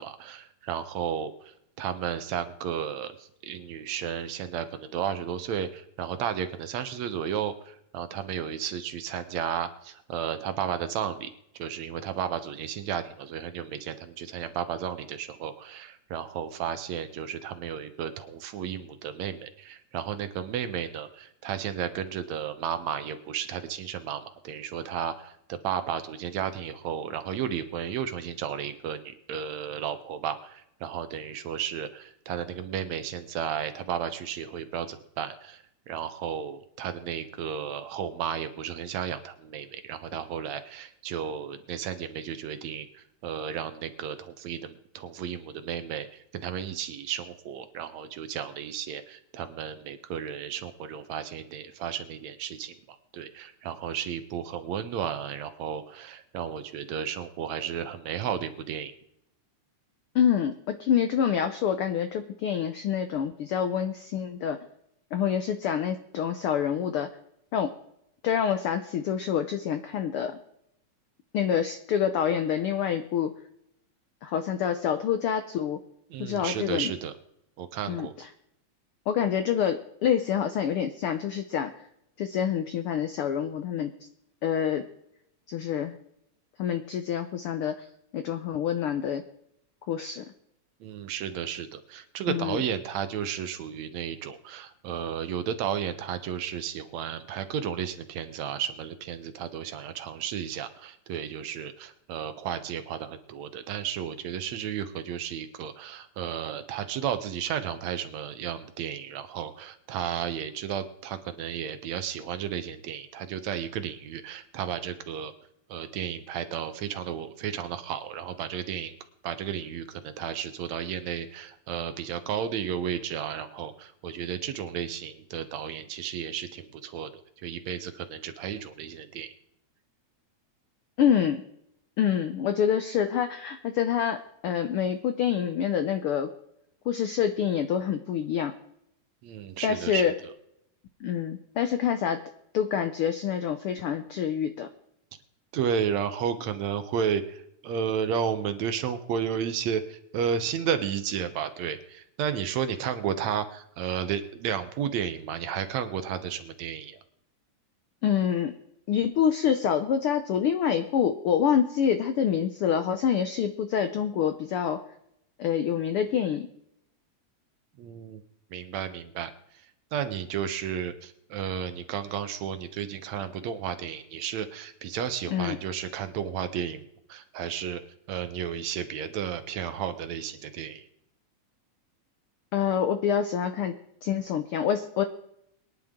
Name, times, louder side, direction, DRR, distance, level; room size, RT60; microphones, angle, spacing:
voice 1, 0.0-11.3 11.6-52.8 53.1-58.9 76.1-77.1 77.6-78.1 90.8-115.3 115.7-119.0 119.2-127.1 127.4-129.3 139.2-140.1 145.5-157.0 167.8-168.2 168.5-169.3 169.9-177.8 178.1-180.9, right 8 dB, 70° right, 10 dB, 2.1 m, -33 dB
voice 2, 60.1-64.6 65.1-67.1 67.5-67.7 68.2-70.4 71.3-73.3 74.2-75.8 76.2-76.9 77.9-78.3 79.1-81.7 82.2-83.9 84.4-84.8 85.5-86.0 86.6-87.8 88.1-89.2 89.9-90.2 92.3-92.6 131.0-131.4 132.0-136.3 136.9-138.5 139.6-140.1 141.0-142.2 142.5-144.7 158.0-158.5 158.9-164.8 165.4-166.5 175.3-175.6 182.5-183.7 184.0-185.0, left 8 dB, 80° left, 9 dB, 1.2 m, -26 dB
23.0 x 10.5 x 3.7 m, 0.76 s
omnidirectional pair, 3.5 m